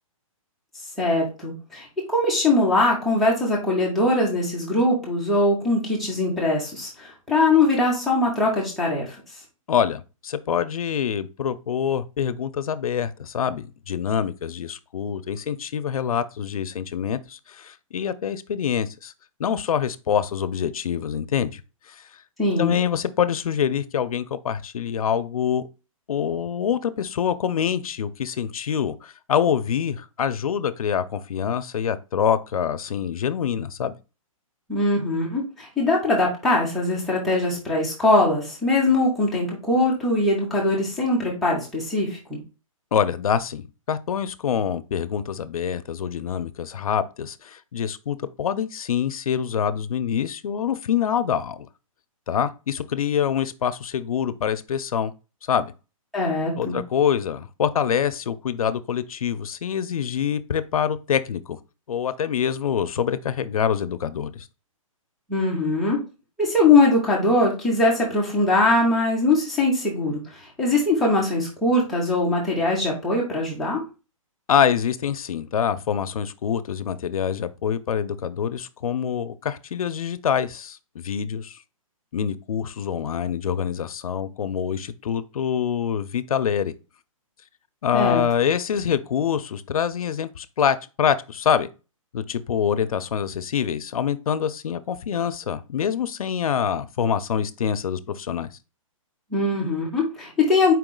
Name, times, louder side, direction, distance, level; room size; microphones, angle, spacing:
voice 1, 1.0-1.9 2.1-9.2 22.4-22.8 34.7-42.4 56.1-56.8 65.3-66.0 66.4-73.8 87.9-88.2 99.3-100.7, left 2 dB, ahead, 0.7 m, -21 dB
voice 2, 9.7-19.1 19.4-21.6 21.9-22.2 22.6-25.6 26.1-33.9 42.9-51.7 52.3-55.1 55.5-55.7 56.6-61.6 61.9-64.5 74.5-81.6 82.1-86.7 87.8-91.7 92.1-98.5, left 8 dB, 80° left, 0.6 m, -25 dB
4.6 x 3.0 x 3.7 m
hypercardioid pair, 180°, 18 cm